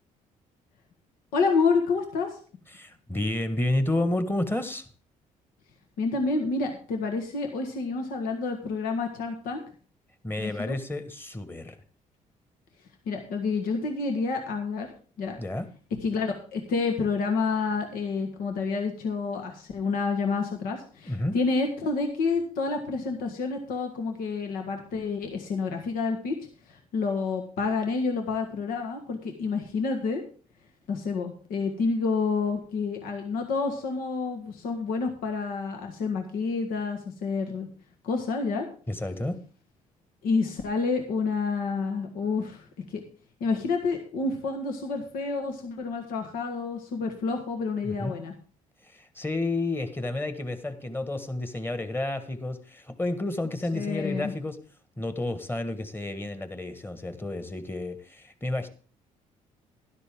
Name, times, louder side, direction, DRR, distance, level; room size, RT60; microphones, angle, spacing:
voice 1, 1.3-2.4 6.0-9.6 10.4-10.7 13.1-14.9 15.2-15.4 16.0-26.3 26.7-30.2 30.9-37.7 38.0-38.7 40.2-43.0 43.4-48.3 53.7-54.3, left 4 dB, 80° left, 3 dB, 1.7 m, -29 dB
voice 2, 2.7-4.9 10.2-11.8 15.4-15.7 21.0-21.4 38.9-39.4 47.8-48.1 48.8-54.6 55.0-58.7, left 2 dB, 15° left, 10 dB, 1.7 m, -31 dB
12.5 x 11.0 x 3.7 m, 0.40 s
supercardioid pair, 70°, 15 cm